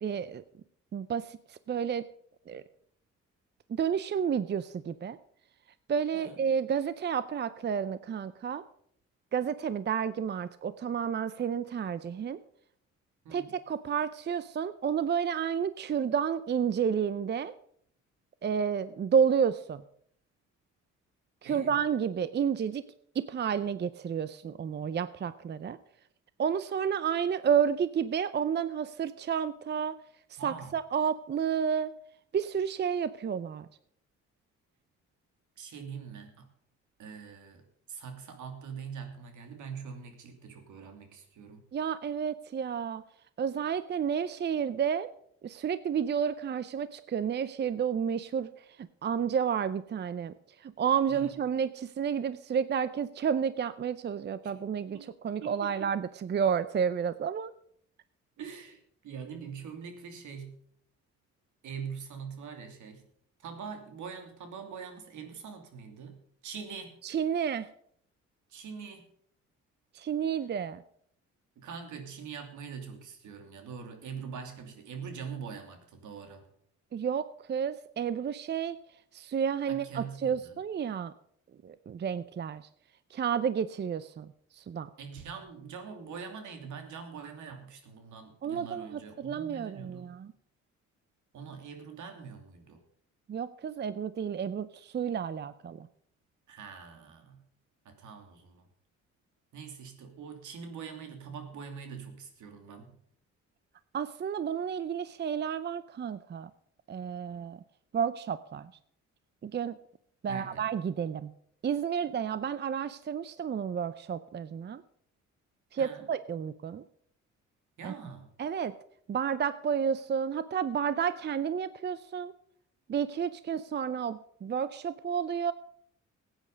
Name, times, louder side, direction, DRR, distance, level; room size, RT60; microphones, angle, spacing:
voice 1, 0.0-0.4 0.9-2.0 2.5-2.6 3.7-5.2 5.9-8.6 9.3-12.4 13.3-17.5 18.4-19.8 21.4-22.8 23.1-25.8 26.4-30.0 30.3-31.9 32.3-33.7 41.7-43.0 43.4-45.1 45.4-55.0 55.2-57.5 67.0-67.7 69.9-70.8 76.9-78.8 79.1-81.1 81.6-82.7 83.1-84.9 88.4-90.3 93.3-95.9 103.9-106.5 106.9-107.6 107.9-108.7 109.4-109.8 110.2-111.3 111.6-114.8 115.7-116.8 117.8-117.9 118.4-118.7 119.1-122.3 122.9-125.5, right 7 dB, 35° right, 15 dB, 0.6 m, -31 dB
voice 2, 21.4-21.8 30.4-30.7 35.6-36.5 37.0-41.6 51.1-51.3 54.4-54.5 54.9-55.1 55.4-55.9 58.4-60.6 61.6-63.0 63.4-67.0 68.5-69.0 71.6-76.5 79.7-80.6 85.0-90.1 91.3-92.8 96.5-97.4 97.8-98.7 99.5-103.0 110.3-110.7 115.7-116.0 117.8-118.3, right 6 dB, 75° right, 6 dB, 2.7 m, -43 dB
16.0 x 9.0 x 5.3 m, 0.66 s
cardioid pair, 90°, 30 cm